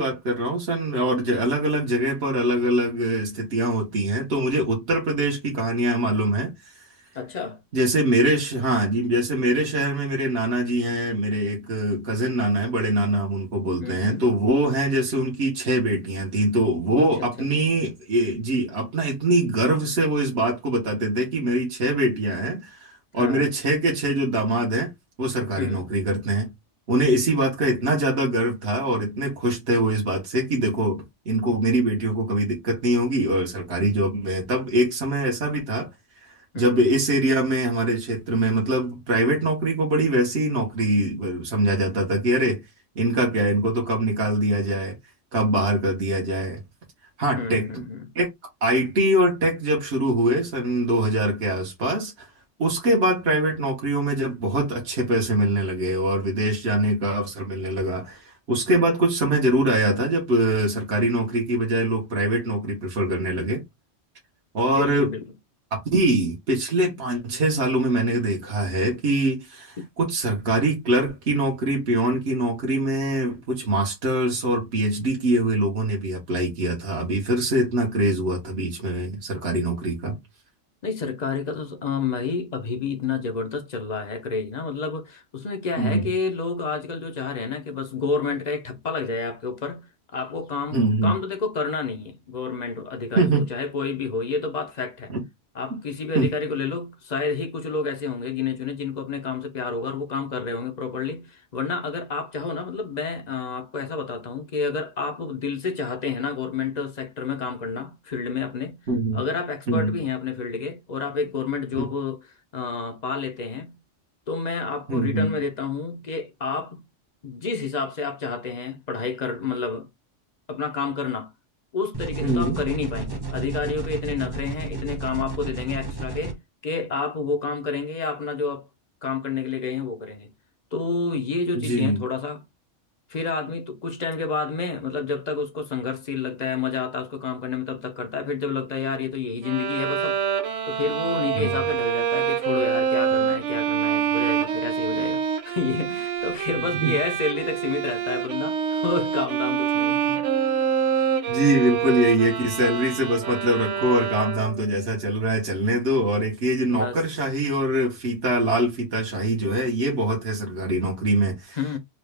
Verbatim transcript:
बात कर रहा हूँ सन। और अलग अलग जगह पर अलग अलग स्थितियां होती हैं, तो मुझे उत्तर प्रदेश की कहानियां मालूम है। अच्छा। जैसे मेरे श- हाँ जी, जैसे मेरे शहर में मेरे नाना जी हैं, मेरे एक कजिन नाना है, बड़े नाना हम उनको बोलते हैं। हम्म। तो वो हैं, जैसे उनकी छह बेटियां थी, तो वो अच्छा अच्छा। अपनी ये, जी अपना इतनी गर्व से वो इस बात को बताते थे कि मेरी छह बेटियां हैं और मेरे हाँ। छह के छह जो दामाद हैं वो सरकारी हम्म। नौकरी करते हैं। उन्हें इसी बात का इतना ज्यादा गर्व था और इतने खुश थे वो इस बात से कि देखो, इनको, मेरी बेटियों को कभी दिक्कत नहीं होगी और सरकारी जॉब में। तब एक समय ऐसा भी था जब हम्म। इस एरिया में, हमारे क्षेत्र में, मतलब प्राइवेट नौकरी को बड़ी वैसी नौकरी समझा जाता था कि अरे, इनका क्या है, इनको तो कब निकाल दिया जाए, कब बाहर कर दिया जाए। हाँ, हम्म। Take hmm. Hmm. Take IT और टेक जब शुरू हुए सन दो हज़ार के आसपास, उसके बाद प्राइवेट नौकरियों में जब बहुत अच्छे पैसे मिलने लगे और विदेश जाने का अवसर मिलने लगा, उसके बाद कुछ समय जरूर आया था जब अ, सरकारी नौकरी की बजाय लोग प्राइवेट नौकरी प्रेफर करने लगे। और बिल्कुल बिल्कुल। अभी पिछले पाँच छह सालों में मैंने देखा है कि कुछ सरकारी क्लर्क की नौकरी, पियोन की नौकरी में कुछ मास्टर्स और पीएचडी किए हुए लोगों ने भी अप्लाई किया था। अभी फिर से इतना क्रेज हुआ था बीच में सरकारी नौकरी का। नहीं, सरकारी का तो अ, भाई अभी भी इतना जबरदस्त चल रहा है क्रेज ना। मतलब उसमें क्या है हम्म। कि लोग आजकल जो चाह रहे हैं ना कि बस गवर्नमेंट का एक ठप्पा लग जाए आपके ऊपर। आपको काम हम्म। काम तो देखो करना नहीं है गवर्नमेंट अधिकारी को, हम्म। चाहे कोई भी हो, ये तो बात फैक्ट है। आप किसी भी अधिकारी को ले लो, शायद ही कुछ लोग ऐसे होंगे गिने चुने जिनको अपने काम से प्यार होगा और वो काम कर रहे होंगे प्रॉपरली। वरना अगर आप चाहो ना, मतलब मैं अ, आपको ऐसा बताता हूँ कि अगर आप दिल से चाहते हैं ना गवर्नमेंट सेक्टर में काम करना, फील्ड में अपने, हम्म। अगर आप एक्सपर्ट भी हम्म। हैं अपने फील्ड के और आप एक गवर्नमेंट जॉब पा लेते हैं, तो मैं आपको रिटर्न में हम्म। देता हूँ कि आप जिस हिसाब से आप चाहते हैं पढ़ाई कर, मतलब अपना काम करना, उस तरीके से तो आप कर ही नहीं पाएंगे। अधिकारियों के इतने नखरे हैं, इतने काम आपको दे देंगे एक्स्ट्रा के कि आप वो काम करेंगे या अपना जो आप काम करने के लिए गए हैं वो करेंगे। तो ये जो जी। चीज़ें हैं थोड़ा सा, फिर आदमी तो कुछ टाइम के बाद में, मतलब जब तक उसको संघर्षशील लगता है, मजा आता है उसको काम करने में, तब तक करता है। फिर जब लगता है यार ये तो यही जिंदगी है बस अब, तो फिर वो उन्हीं के हिसाब से ढल जाता है कि छोड़ो यार, क्या करना है क्या करना है, हो जाएगा फिर ऐसे ही हो जाएगा। ये तो फिर बस ये है, सैलरी तक सीमित रहता है बंदा और काम धाम कुछ नहीं। जी बिल्कुल, यही है कि सैलरी से बस मतलब रखो और काम धाम तो जैसा चल रहा है चलने दो। और एक ये जो बस। नौकरशाही और फीता, लाल फीता शाही जो है, ये बहुत है सरकारी नौकरी में। हम्म।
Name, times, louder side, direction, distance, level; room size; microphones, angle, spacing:
voice 1, 0.0-6.7 7.7-24.9 25.2-26.5 26.9-35.9 36.2-42.6 42.9-44.9 45.3-46.6 47.2-47.7 48.1-48.3 48.6-52.1 52.6-63.6 64.5-65.1 65.7-80.2 85.8-86.0 90.7-91.2 93.2-93.4 95.1-95.2 96.1-96.3 108.9-109.2 109.7-110.0 111.8-111.9 114.9-115.4 122.2-122.6 131.5-132.0 141.3-141.5 146.7-146.9 149.8-150.2 151.3-161.6, right 1 dB, 60° right, 1.4 m, -23 dB
voice 2, 7.1-7.6 13.8-14.3 17.0-17.5 23.2-23.5 25.6-25.9 36.5-36.9 47.4-48.1 64.7-65.2 80.8-89.9 90.1-95.1 95.5-108.8 109.1-112.3 112.5-113.8 114.3-116.8 117.2-119.9 120.5-121.3 121.7-128.7 129.0-130.3 130.7-132.4 133.1-140.2 140.7-150.0 150.3-150.5 156.7-157.0 161.6-161.8, left 4 dB, 45° left, 0.7 m, -29 dB
sound 1, 121.9-126.3, right 3 dB, 20° right, 0.9 m, -32 dB
Bowed string instrument, 139.4-154.7, right 8 dB, 80° right, 1.0 m, -26 dB
4.1 x 2.4 x 3.2 m
omnidirectional pair, 1.2 m